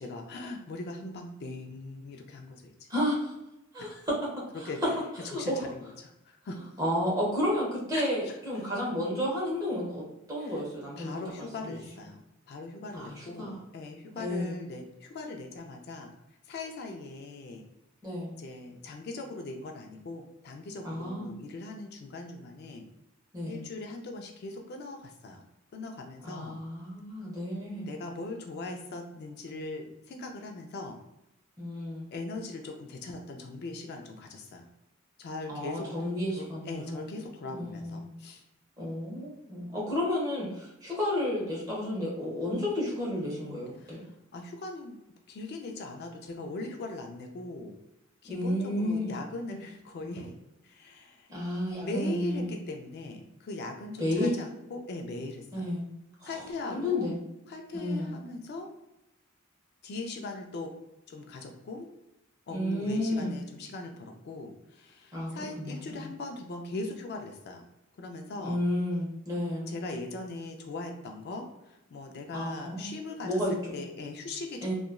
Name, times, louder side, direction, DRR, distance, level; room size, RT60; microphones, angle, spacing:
voice 1, 0.0-2.9 3.8-4.1 4.7-4.8 5.2-6.8 7.9-8.4 10.4-10.6 11.0-12.2 12.5-16.1 16.4-17.6 18.4-22.9 23.4-25.4 25.7-26.6 27.8-31.0 32.1-34.6 35.2-35.9 36.4-38.4 43.8-45.0 45.3-47.8 48.2-50.4 50.6-51.3 51.8-55.7 56.2-57.1 57.5-58.7 59.8-60.7 61.1-61.9 62.5-67.6 68.0-68.6 69.7-73.4 73.7-74.7, left 2 dB, 55° left, 4 dB, 0.3 m, -40 dB
voice 2, 2.9-3.3 3.7-4.2 4.6-4.7 5.2-5.6 6.8-10.0 10.3-11.8 12.9-13.6 14.2-14.5 18.0-18.3 20.8-21.3 23.3-23.6 26.2-27.9 31.6-32.1 35.5-37.1 37.5-38.1 38.8-44.0 48.2-49.1 51.3-52.6 54.0-54.3 55.5-55.8 56.2-56.3 56.7-57.2 57.7-58.1 62.5-63.3 65.1-66.1 68.4-69.7 72.3-72.9 73.2-73.5 74.6-74.7, left 1 dB, 20° right, -5 dB, 0.9 m, -32 dB
2.9 x 2.4 x 2.2 m, 0.91 s
head